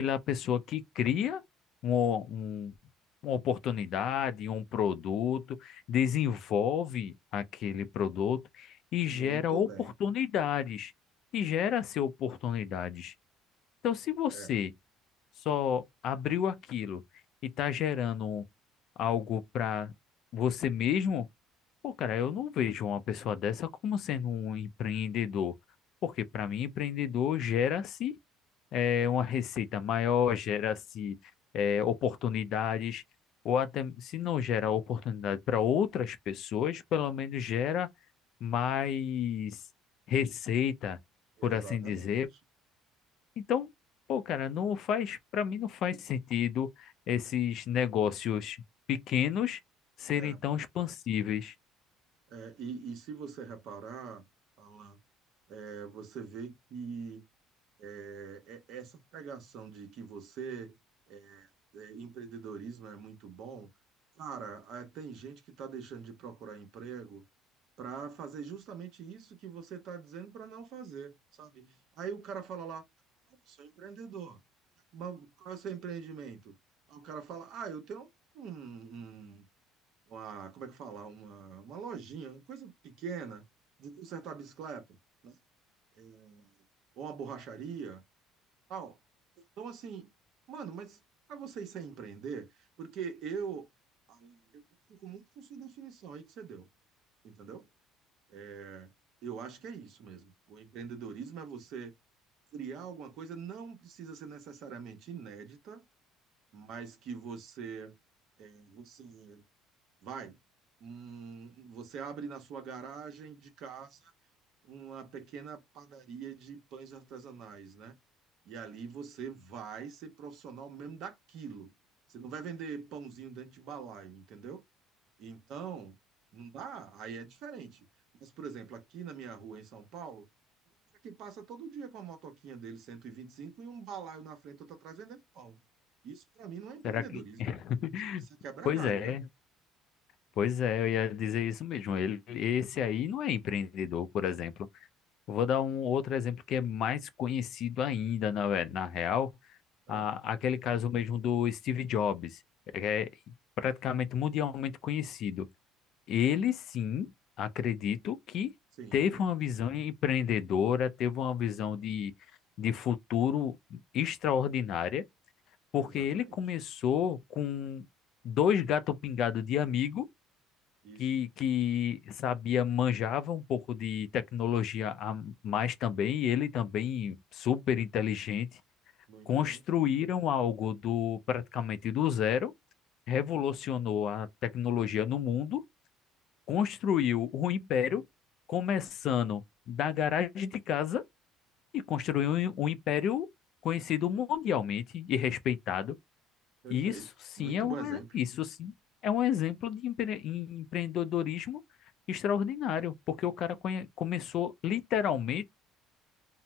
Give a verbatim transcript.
pela pessoa que cria um, um- uma oportunidade, um produto, desenvolve aquele produto e gera Muito bem. oportunidades. E gera-se oportunidades. Então, se É, você só abriu aquilo e está gerando algo para você mesmo, pô, cara, eu não vejo uma pessoa dessa como sendo um empreendedor. Porque para mim, empreendedor gera-se é, uma receita maior, gera-se é, oportunidades, ou até se não gera oportunidade para outras pessoas, pelo menos gera mais receita, por assim dizer. exatamente. Então, pô, cara, não faz, para mim não faz sentido esses negócios pequenos serem É, tão expansíveis. é, e, e se você reparar, Alan, é, você vê que é, é- essa pregação de que você é, é, empreendedorismo é muito bom, cara, é, tem gente que está deixando de procurar emprego para fazer justamente isso que você está dizendo para não fazer, sabe? Aí o cara fala lá, "Ah, eu sou empreendedor. Mas qual é o seu empreendimento?" Aí o cara fala, ah, eu tenho um, um- uma, como é que fala? Uma, uma lojinha, uma coisa pequena de consertar bicicleta, né? Ou uma borracharia, tal. Então, assim, mano, mas para vocês sem empreender, porque eu, eu fico muito com sua definição aí que você deu, entendeu? É, eu acho que é isso mesmo. O empreendedorismo é você criar alguma coisa, não precisa ser necessariamente inédita, mas que você, é, você vai, hum, você abre na sua garagem de casa uma pequena padaria de pães artesanais, né? E ali você vai ser profissional mesmo daquilo. Você não vai vender pãozinho dentro de balaio, entendeu? Então, não dá, aí é diferente. Mas, por exemplo, aqui na minha rua em São Paulo, que passa todo dia com a motoquinha dele cento e vinte e cinco e um balaio na frente, outro atrás vendendo pão. Isso para mim não é Será que. empreendedorismo. Isso é quebra Pois galho. é, pois é, eu ia dizer isso mesmo. Ele, esse aí não é empreendedor, por exemplo. Eu vou dar um outro exemplo que é mais conhecido ainda, na, ve- na real, Ah, a, aquele caso mesmo do Steve Jobs, é praticamente mundialmente conhecido. Ele sim, acredito que sim, teve uma visão empreendedora, teve uma visão de, de futuro extraordinária, porque ele exatamente. começou com dois gatos pingados de amigo Isso. que, que sabia, manjava um pouco de tecnologia a mais também, e ele também super inteligente, Muito bem. construíram algo do praticamente do zero, revolucionou a tecnologia no mundo, construiu o império, começando da garagem de casa e construiu um um império conhecido mundialmente e respeitado. Isso Perfeito. sim é Muito um, bom exemplo. isso sim é um exemplo de empre- empreendedorismo extraordinário, porque o cara conhe- começou literalmente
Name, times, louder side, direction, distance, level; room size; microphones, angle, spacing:
voice 1, 0.0-1.4 1.8-2.7 3.2-9.7 10.0-10.9 11.3-13.1 13.8-14.7 15.5-17.0 17.4-18.4 19.0-19.9 20.3-21.3 21.8-25.5 26.0-28.1 28.7-31.2 31.5-33.0 33.4-37.9 38.4-39.6 40.1-41.0 41.4-42.3 43.5-43.7 44.1-48.6 48.9-49.6 50.0-51.5 136.8-138.2 138.7-139.2 140.4-144.5 145.3-149.3 149.9-152.4 152.7-153.1 153.6-155.5 156.1-157.1 157.4-158.5 158.9-162.1 162.6-165.0 165.7-167.9 168.2-170.1 171.0-178.5 179.3-182.5 183.1-185.6 186.5-188.0 188.5-189.4 189.7-191.0 191.7-193.3 193.6-196.0 196.7-197.0 197.4-198.7 199.0-201.6 202.1-205.4, left 9 dB, 55° left, 0.4 m, -30 dB
voice 2, 9.1-9.9 14.3-14.5 41.4-42.3 45.9-46.0 50.1-50.4 52.3-54.3 54.6-55.0 55.5-57.2 57.8-60.7 61.1-63.7 64.2-67.2 67.8-72.8 73.3-74.4 74.9-76.5 76.9-78.1 78.3-79.4 80.1-83.5 83.8-84.9 85.2-85.4 85.9-86.5 87.0-88.0 88.7-89.0 89.4-90.1 90.5-91.0 91.3-93.7 94.1-94.6 94.9-96.7 97.2-97.7 98.3-98.9 99.2-101.9 102.5-105.8 106.5-108.0 108.4-109.4 110.0-110.4 110.8-114.1 114.6-118.0 118.4-121.7 122.1-124.6 125.2-126.0 126.3-127.8 128.2-130.3 131.0-135.6 136.0-137.5 138.2-139.2 149.9-150.1 158.8-159.3 165.8-166.4 170.8-171.1 179.1-179.6 196.6-197.1 197.4-198.1, right 6 dB, 65° right, 0.9 m, -44 dB
2.7 x 2.0 x 3.3 m
cardioid pair, 125°, 0 cm